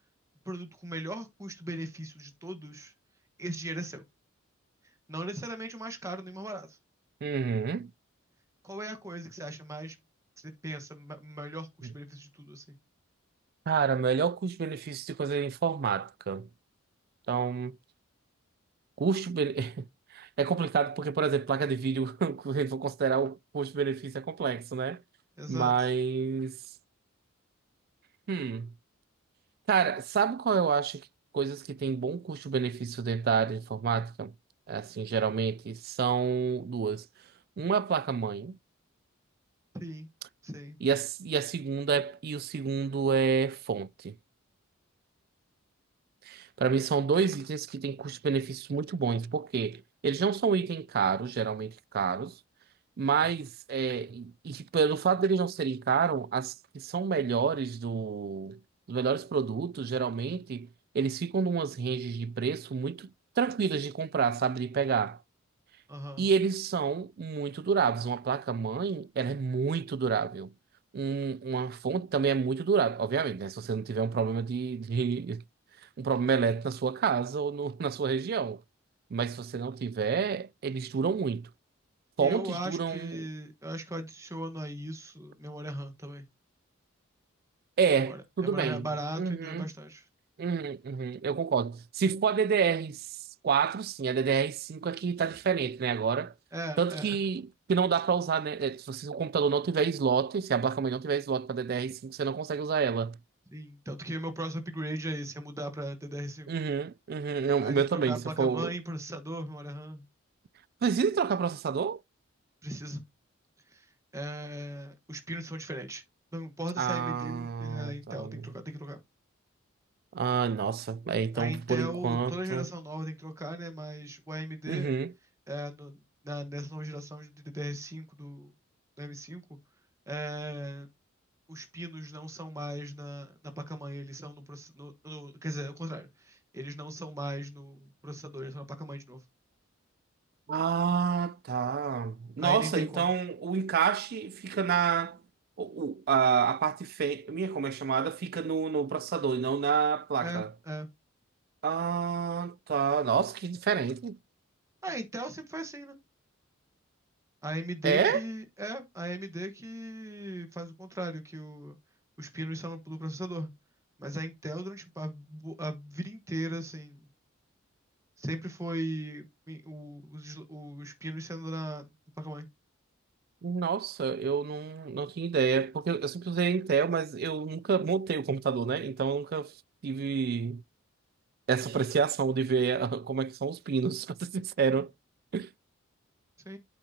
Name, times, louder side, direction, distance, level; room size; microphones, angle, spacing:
voice 1, 0.4-2.9 3.4-4.0 5.1-6.8 8.6-10.0 10.4-12.8 25.4-25.9 39.7-40.1 40.4-40.8 65.9-66.3 82.2-86.3 88.0-90.0 96.5-97.2 103.5-106.5 107.6-110.0 112.6-113.0 113.7-113.9 114.1-116.0 116.3-119.0 121.3-124.9 125.5-126.0 126.2-128.5 129.0-129.6 130.1-130.9 131.5-139.2 142.4-143.1 150.2-150.9 154.8-156.0 157.4-161.8 162.2-163.5 164.0-167.1 168.2-171.9 172.2-172.5 186.4-186.6, right 1 dB, 15° right, 1.3 m, -38 dB
voice 2, 7.2-7.9 13.7-16.5 17.3-17.7 19.0-19.8 20.1-25.0 25.5-26.6 28.3-28.7 29.7-31.1 31.3-34.3 34.7-37.1 37.6-38.6 40.8-44.2 46.3-52.3 53.0-58.6 58.9-60.7 60.9-63.1 63.4-65.2 66.2-70.5 70.9-75.4 76.0-78.6 79.1-81.5 82.2-83.3 87.8-88.9 89.2-89.7 90.4-93.1 93.4-96.3 96.8-103.2 106.5-108.7 110.8-112.0 116.8-118.4 120.1-122.7 124.7-125.1 140.5-145.2 145.6-150.5 151.6-154.2 157.8-158.2 173.4-179.5 179.8-180.6 181.5-184.9 185.3-185.5, right 6 dB, 45° right, 0.3 m, -29 dB
8.7 x 6.2 x 2.8 m
head